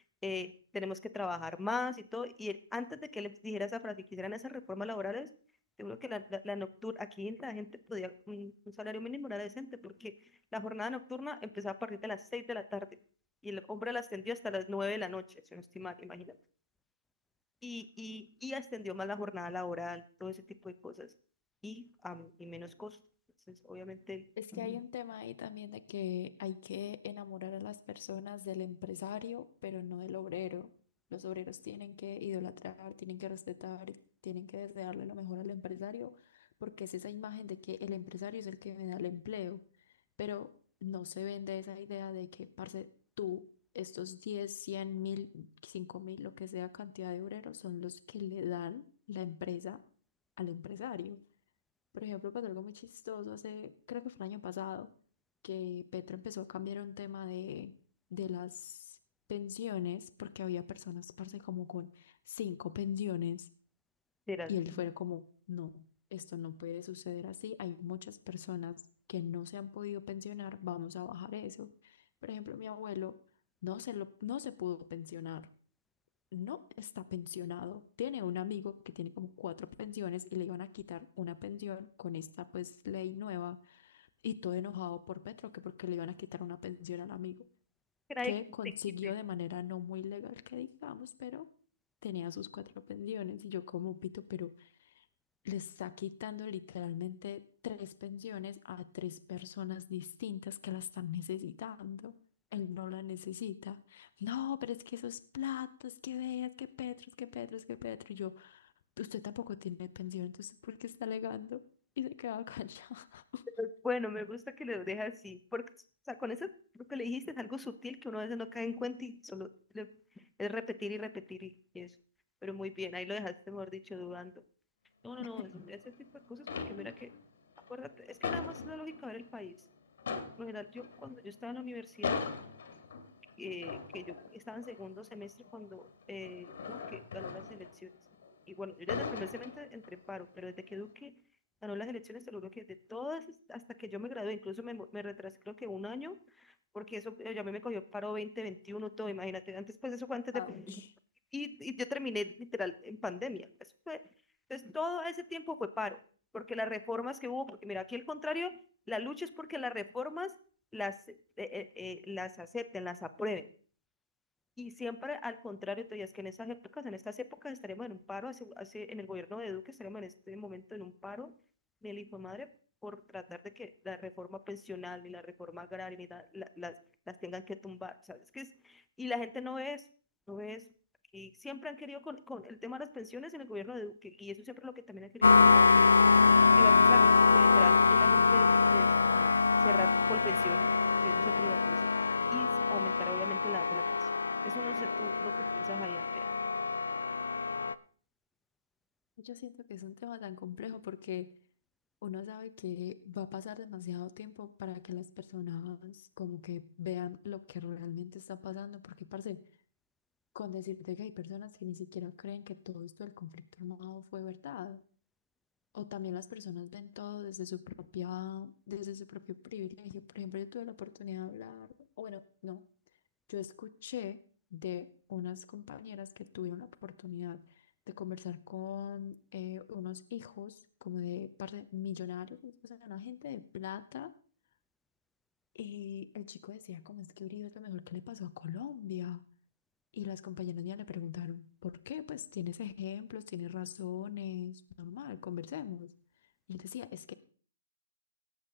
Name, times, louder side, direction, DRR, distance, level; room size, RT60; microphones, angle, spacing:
voice 1, 0.2-5.3 5.8-8.5 8.8-10.1 10.5-12.9 13.4-15.2 15.5-16.3 17.6-21.1 21.6-23.0 23.5-24.2 24.5-24.8 64.3-64.5 88.1-88.3 89.0-89.1 113.6-115.6 116.1-116.5 116.7-119.5 119.7-119.9 120.4-121.9 122.4-124.3 125.0-127.1 127.7-129.6 130.4-132.3 133.4-137.9 138.5-141.1 141.6-146.2 146.4-150.7 151.3-153.5 153.9-154.0 154.5-156.0 156.3-158.5 158.9-160.3 160.7-163.5 164.6-171.3 171.8-172.5 172.8-176.7 177.1-179.8 180.3-180.7 181.1-185.9 186.5-188.9 189.6-190.7 191.0-191.8 192.3-194.1 194.4-196.3, left 3 dB, 5° left, 10 dB, 0.9 m, -41 dB
voice 2, 24.4-30.7 31.1-34.0 34.2-39.6 40.2-40.5 40.8-42.9 43.2-43.5 43.7-49.8 50.4-51.2 51.9-54.9 55.4-57.7 58.1-59.0 59.3-63.5 64.5-68.8 69.1-73.1 73.6-75.5 76.3-87.4 88.2-91.5 92.0-95.0 95.4-102.1 102.5-108.7 109.0-111.6 112.0-113.4 125.2-125.5 150.3-150.9 199.2-201.3 202.0-209.4 210.3-214.8 215.7-222.6 223.3-224.2 224.5-234.1 235.5-239.2 239.9-245.9 246.5-247.1, left 11 dB, 55° left, 13 dB, 0.7 m, -40 dB
sound 1, 125.4-126.0 126.4-127.2 127.6-129.3 129.6-129.7 130.0-138.3 138.6-140.1 140.5-140.8, left 5 dB, 70° left, 2.0 m, -40 dB
sound 2, 185.2-197.7, left 4 dB, 90° left, 0.5 m, -25 dB
18.0 x 7.3 x 3.7 m, 0.42 s
hypercardioid pair, 140°, 0 cm